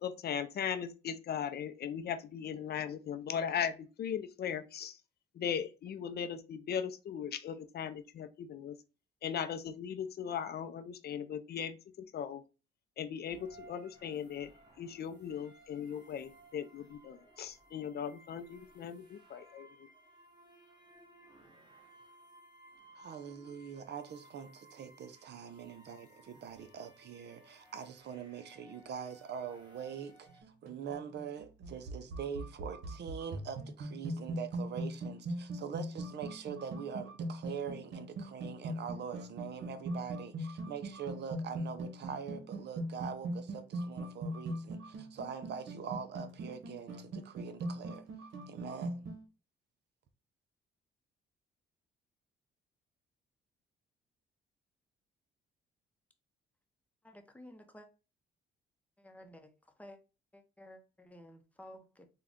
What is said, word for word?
of time. Time is, is God, and, and we have to be in line with Him. Lord, I decree and declare that you will let us be better stewards of the time that you have given us, and not us as leaders to our own understanding, but be able to control and be able to understand that it's your will and your way that will be done. In your darling Son Jesus' name we do pray. Amen. Hallelujah. I just want to take this time and invite everybody up here. I just want to make sure you guys are awake. Remember, this is day fourteen of Decrees and Declarations. So let's just make sure that we are declaring and decreeing in our Lord's name, everybody. Make sure, look, I know we're tired, but look, God woke us up this morning for a reason. So I invite you all up here again to decree and declare. Amen. I decree and declare that clarity and focus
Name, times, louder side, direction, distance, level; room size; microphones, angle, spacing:
voice 1, 0.0-5.0 5.3-8.8 9.2-11.8 12.1-12.4 13.0-14.5 14.8-19.9, left 8 dB, 55° left, 0.5 m, -38 dB
sound 1, 13.3-30.4, right 1 dB, 25° right, 1.3 m, -60 dB
voice 2, 22.9-30.3 30.6-48.1 48.5-49.1, right 7 dB, 60° right, 0.6 m, -43 dB
sound 2, 30.3-49.2, right 1 dB, 80° right, 1.0 m, -41 dB
voice 3, 57.0-57.9 59.0-60.0 60.3-62.1, left 1 dB, 5° left, 0.7 m, -54 dB
3.7 x 2.3 x 3.5 m
cardioid pair, 90°, 20 cm